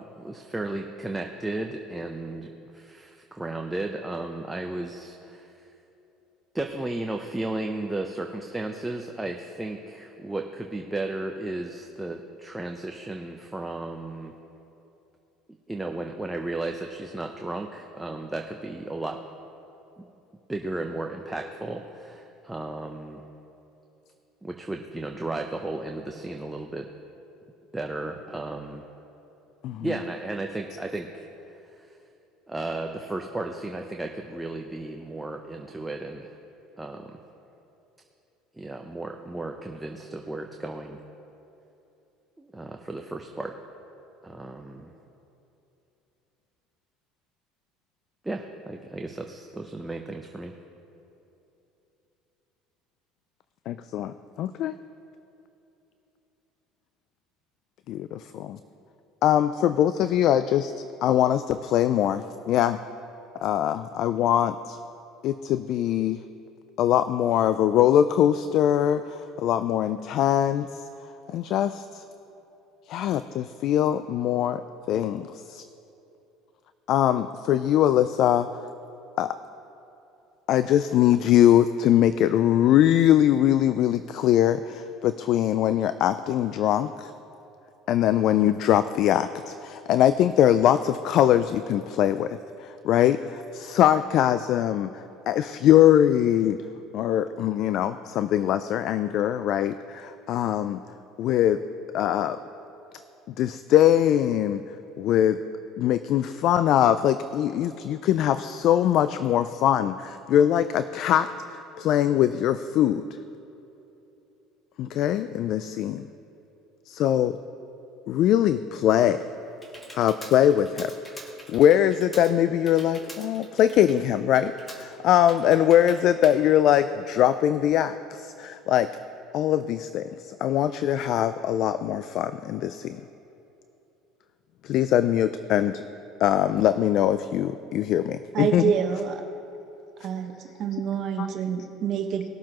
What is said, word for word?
was fairly connected and grounded. Um, I was definitely, you know, feeling the circumstances. I think what could be better is the transition from, you know, when, when I realize that she's not drunk, um, that could be a lot bigger and more impactful, um, which would, you know, drive the whole end of the scene a little bit better. Um, mm-hmm. Yeah, and I, and I think I think uh, the first part of the scene, I think I could really be more into it and, um, yeah, more more convinced of where it's going uh, for the first part. Um, yeah, I, I guess that's those are the main things for me. Excellent. Okay. Beautiful. Um, for both of you, I just I want us to play more. Yeah. Uh, I want it to be a lot more of a roller coaster, a lot more intense, and just, yeah, to feel more things. Um, for you, Alyssa, uh, I just need you to make it really, really, really clear between when you're acting drunk and then when you drop the act. And I think there are lots of colors you can play with, right? Sarcasm, fury, or, you know, something lesser, anger, right? Um, with uh, disdain, with making fun of, like, you, you, you can have so much more fun. You're like a cat playing with your food, okay, in this scene. So really play, uh, play with him. Where is it that maybe you're like, oh, placating him, right? Um, and where is it that you're like dropping the axe? Like all of these things. I want you to have a lot more fun in this scene. Please unmute and um, let me know if you, you hear me. I do. Uh, I'm going to make a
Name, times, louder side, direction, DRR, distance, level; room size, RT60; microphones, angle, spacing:
voice 1, 0.0-5.6 6.5-14.3 15.7-19.2 20.0-20.1 20.5-23.2 24.4-26.9 27.7-28.8 29.8-31.2 32.5-36.3 36.8-37.2 38.6-41.0 42.4-43.5 44.2-44.9 48.2-50.5, right 2 dB, 10° right, 2 dB, 0.7 m, -34 dB
voice 2, 53.7-54.7 57.9-58.6 59.2-62.8 63.4-64.8 65.2-66.2 66.8-70.7 71.3-72.0 72.9-74.6 74.9-75.6 76.9-78.5 79.2-79.3 80.5-87.1 87.9-96.6 96.9-100.8 101.2-101.6 101.9-102.4 103.3-104.6 105.0-105.4 105.8-113.0 114.8-116.0 116.9-117.4 118.1-119.2 119.9-120.9 121.5-128.9 129.3-133.0 134.6-135.8 136.2-138.7 141.2-141.3, left 11 dB, 60° left, 13 dB, 0.3 m, -22 dB
Computer keyboard, 118.8-127.4, equal, 15° left, 1.6 m, -46 dB
voice 3, 138.3-139.2 140.0-140.3 140.6-142.2, right 7 dB, 55° right, 3 dB, 1.2 m, -27 dB
20.0 x 7.3 x 3.0 m, 3.0 s
supercardioid pair, 105°, 0 cm